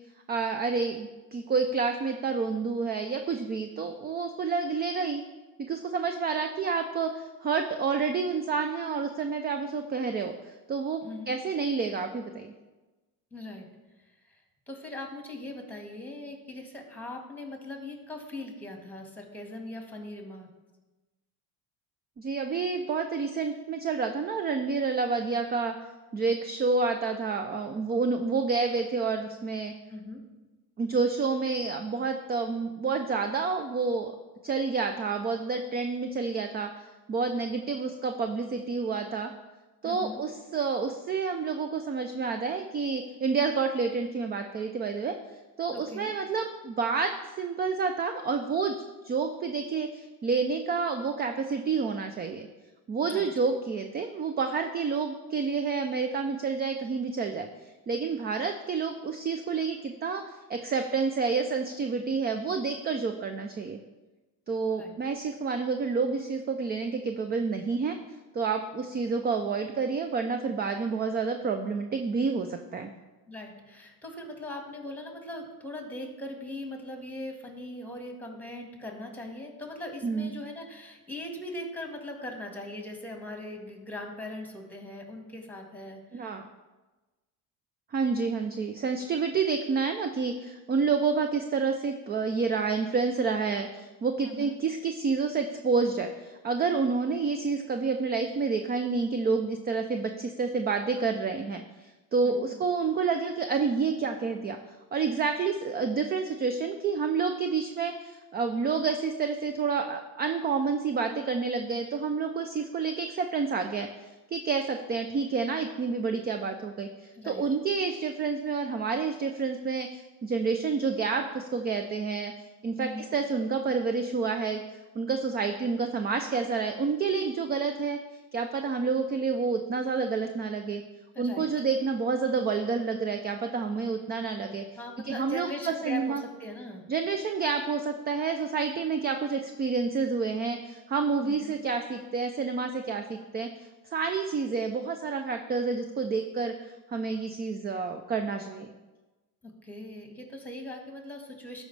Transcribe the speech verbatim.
अ, अरे कि कोई क्लास में इतना रोंदू है या कुछ भी, तो वो उसको लग लेगा ही, क्योंकि उसको समझ में आ रहा है कि आप हर्ट ऑलरेडी इंसान है और उस समय पे आप उसको कह रहे हो, तो वो हुँ, हुँ। कैसे नहीं लेगा, आप ही बताइए? राइट। तो फिर आप मुझे ये बताइए कि जैसे आपने मतलब ये कब फ़ील किया था सरकैज़्म या फ़नी रिमार्क्स? जी, अभी बहुत रिसेंट में चल रहा था ना रणवीर अलावादिया का जो एक शो आता था, अ, वो उन वो गए हुए थे और उसमें हुँ, हुँ। जो शो में बहुत अम, बहुत ज़्यादा वो चल गया था, बहुत ज़्यादा ट्रेंड में चल गया था, बहुत नेगेटिव उसका पब्लिसिटी हुआ था। तो हुँ, हुँ। उस उससे हम लोगों को समझ में आता है कि इंडियाज़ गॉट टैलेंट की मैं बात कर रही थी बाय द वे। तो ओके। उसमें मतलब बात सिंपल सा था और वो जोक भी देखिए लेने का वो कैपेसिटी होना चाहिए। वो जो राइट। जोक किए थे, वो बाहर के लोग के लिए है, अमेरिका में चल जाए, कहीं भी चल जाए। लेकिन भारत के लोग उस चीज़ को लेके कितना एक्सेप्टेंस है या सेंसिटिविटी है, वो देखकर जोक करना चाहिए। तो राइट। मैं इस चीज़ को मानूँगी, अगर लोग इस चीज़ को लेने के कैपेबल नहीं हैं, तो आप उस चीज़ों को अवॉइड करिए, वरना फिर बाद में बहुत ज़्यादा प्रॉब्लमेटिक भी हो सकता है। राइट। तो फिर मतलब आपने बोला ना मतलब थोड़ा देख कर भी मतलब ये फनी और ये कमेंट करना चाहिए, तो मतलब इसमें हुँ। जो है ना एज भी देखकर मतलब करना चाहिए, जैसे हमारे ग्रैंड पेरेंट्स होते हैं उनके साथ है। हाँ। हाँ जी, हाँ जी। सेंसिटिविटी देखना है ना कि उन लोगों का किस तरह से प ये रहा है, इन्फ्लुएंस रहा है, वो कितने हम्म। किस-किस चीज़ों से एक्सपोज़्ड है। अगर उन्होंने ये चीज़ कभी अपने लाइफ़ में देखा ही नहीं कि लोग इस तरह से बच्चे इस तरह से बातें कर रहे हैं, तो हम्म। उसको उनको लगेगा कि अरे! ये क्या कह दिया? और एग्ज़ैक्टली स अ, डिफरेंट सिचुएशन कि हम लोग के बीच में अ, लोग ऐसे इस तरह से थोड़ा अ, अनकॉमन सी बातें करने लग गए, तो हम लोग को इस चीज़ को लेके एक्सेप्टेंस आ गया है कि कह सकते हैं, ठीक है ना, इतनी भी बड़ी क्या बात हो गई। तो राइट। उनके एज डिफरेंस में और हमारे एज डिफरेंस में जनरेशन जो गैप उसको कहते हैं, इनफैक्ट किस हम्म। तरह से उनका परवरिश हुआ है, उनका सोसाइटी, उनका समाज कैसा रहा है, उनके लिए जो गलत है, क्या पता हम लोगों के लिए वो उतना ज़्यादा गलत ना लगे। उनको जो राइट। देखना बहुत ज़्यादा वल्गर लग रहा है, क्या पता हमें उतना ना लगे। हाँ, क्योंकि मतलब हम लोग का जनरेशन गैप हो सिनेमा सकती है ना। जनरेशन गैप हो सकता है, सोसाइटी में क्या कुछ एक्सपीरियंसेस हुए हैं, हम मूवी से हम्म। क्या सीखते हैं, सिनेमा से क्या सीखते हैं, सारी चीज़ें हैं, बहुत सारा फैक्टर्स है जिसको देखकर हमें ये चीज़ अ, करना चाहिए। ओके, ये तो सही कहा कि मतलब सिचुएशन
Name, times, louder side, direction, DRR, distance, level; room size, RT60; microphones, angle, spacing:
voice 1, 0.3-5.2 5.6-12.5 22.2-25.8 26.1-29.7 30.8-34.1 34.4-39.3 39.8-45.2 45.6-52.5 52.9-57.5 57.9-60.2 60.5-63.8 64.5-68.0 68.3-72.9 80.0-80.3 86.1-86.5 87.9-122.3 122.6-128.0 128.3-130.8 131.2-134.6 135.0-135.5 135.8-136.2 136.9-143.5 143.9-148.7, right 5 dB, 20° right, 6 dB, 0.4 m, -29 dB
voice 2, 11.0-11.3 13.3-13.7 14.0-20.5 29.9-30.2 39.8-40.3 45.7-46.1 53.0-53.3 64.7-64.9 73.3-86.4 94.2-94.6 102.2-102.6 117.1-117.4 122.8-123.1 131.1-131.6 134.8-136.9 141.2-141.6 149.4-151.6, left 1 dB, 5° left, 2 dB, 1.6 m, -40 dB
12.5 x 5.1 x 3.3 m, 1.2 s
supercardioid pair, 95°, 47 cm